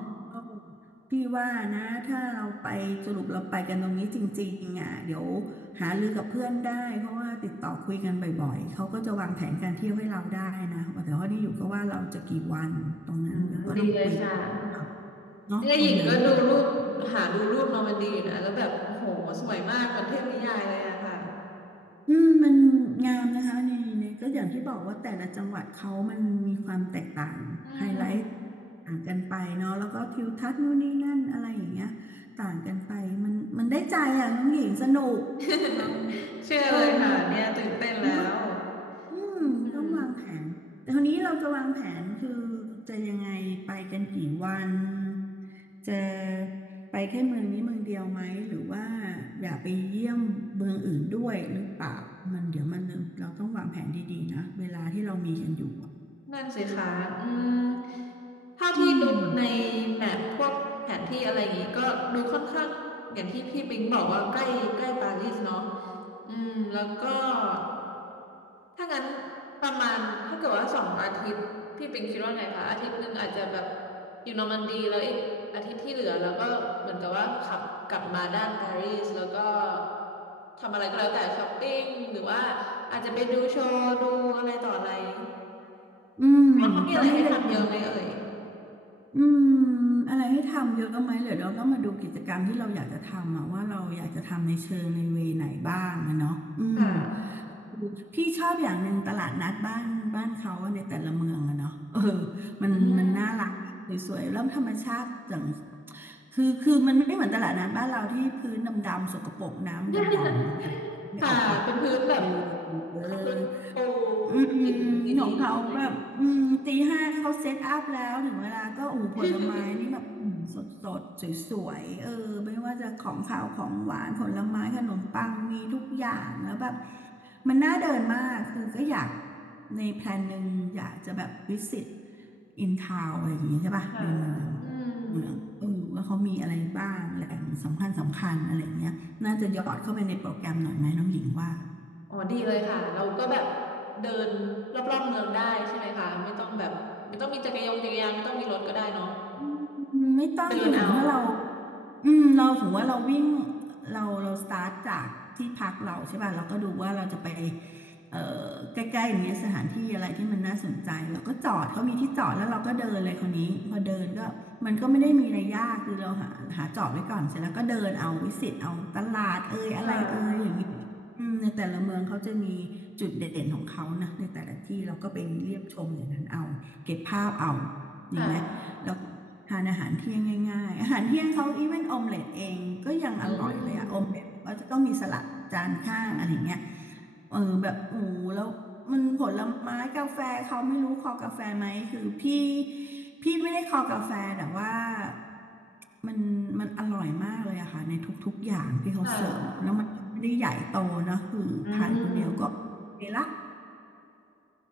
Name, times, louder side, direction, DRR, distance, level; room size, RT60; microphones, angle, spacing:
voice 1, 1.1-14.2 14.7-14.9 15.5-16.4 22.1-28.3 28.9-35.3 35.7-36.2 36.7-37.3 38.0-38.3 39.1-40.6 40.9-45.2 45.8-46.6 46.9-55.9 58.8-59.3 86.2-87.8 89.1-97.4 97.7-103.5 103.9-105.6 105.9-110.8 111.1-111.6 112.2-113.5 114.3-126.9 127.2-129.2 129.7-131.9 132.6-134.7 135.1-141.7 149.4-151.3 152.0-153.5 153.8-170.8 171.2-177.7 178.1-179.1 179.5-187.0 187.3-188.6 188.9-195.2 196.0-202.5 203.0-203.3, right 1 dB, 10° right, 6 dB, 1.1 m, -29 dB
voice 2, 13.3-14.7 15.6-21.3 27.6-28.2 35.4-38.5 39.4-40.1 56.3-58.0 58.6-60.6 60.9-62.7 63.1-65.7 66.3-67.6 68.8-69.2 69.6-71.4 71.8-73.6 74.3-75.2 75.5-77.6 77.9-79.8 80.6-85.3 86.6-88.2 96.8-97.1 102.7-103.2 109.9-112.2 113.1-115.9 119.1-119.7 133.9-134.3 134.6-135.2 142.1-143.5 144.0-146.7 147.1-149.1 150.5-151.1 169.8-170.3 174.7-174.9 175.2-175.4 178.2-178.5 183.2-183.9 199.0-199.4 201.6-202.3, left 1 dB, 55° left, 1 dB, 3.3 m, -28 dB
28.0 x 23.5 x 6.3 m, 2.8 s
head